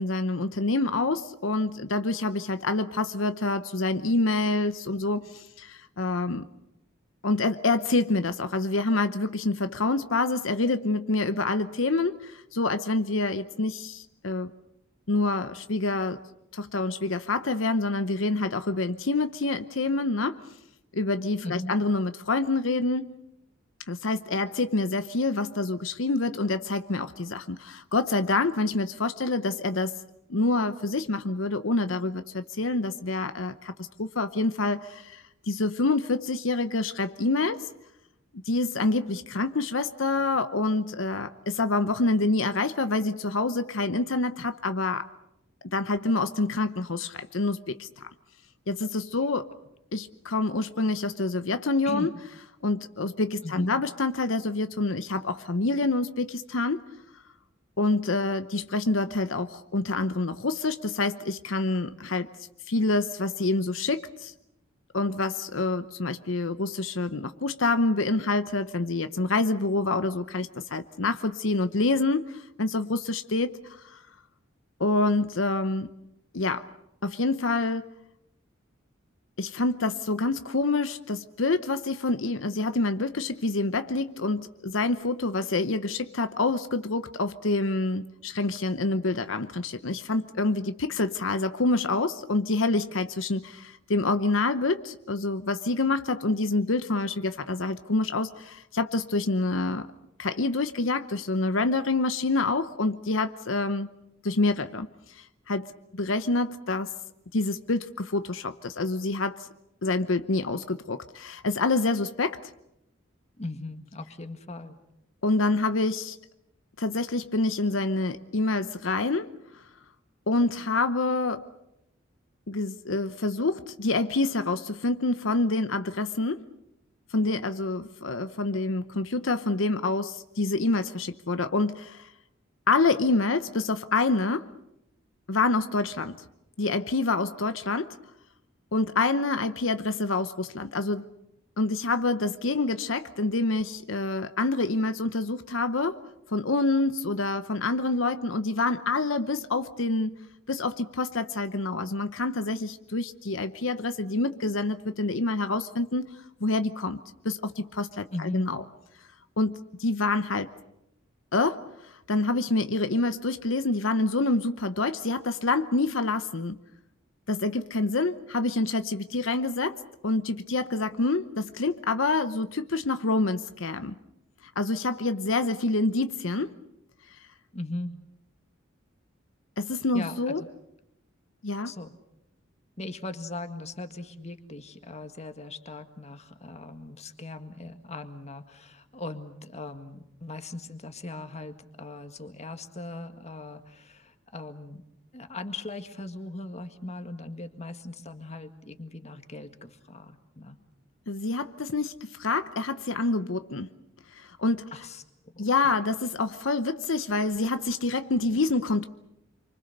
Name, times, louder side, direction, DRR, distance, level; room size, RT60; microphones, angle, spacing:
voice 1, 0.0-6.5 7.2-14.5 15.1-16.2 16.5-20.4 20.9-23.2 23.9-30.0 30.3-37.7 38.5-45.1 45.7-48.0 48.7-49.5 49.9-52.1 52.6-56.8 57.8-62.3 62.7-64.3 64.9-74.0 74.8-75.9 76.3-76.7 77.0-77.9 79.4-99.9 100.2-103.9 104.2-105.7 105.9-106.9 107.3-109.5 109.8-112.5 115.2-116.2 116.8-119.3 120.3-121.5 122.5-126.5 127.1-132.1 132.7-134.5 135.3-136.2 136.6-138.0 138.7-141.1 141.6-146.0 146.3-150.1 150.5-157.0 157.2-158.6 159.4-160.5 161.3-161.6 162.1-166.6 167.3-174.0 174.6-176.5 179.6-180.4 181.4-181.7 201.1-203.7 204.1-204.7 205.4-208.9, left 3 dB, 80° left, 10 dB, 0.9 m, -27 dB
voice 2, 21.4-21.8 51.8-52.1 53.4-53.8 113.4-114.8 158.1-158.5 177.5-177.9 179.9-180.5 181.7-181.9 182.8-194.8 195.1-200.6 204.7-205.0 205.3-205.7, left 2 dB, 35° left, 8 dB, 1.8 m, -39 dB
27.5 x 24.5 x 6.7 m, 0.82 s
head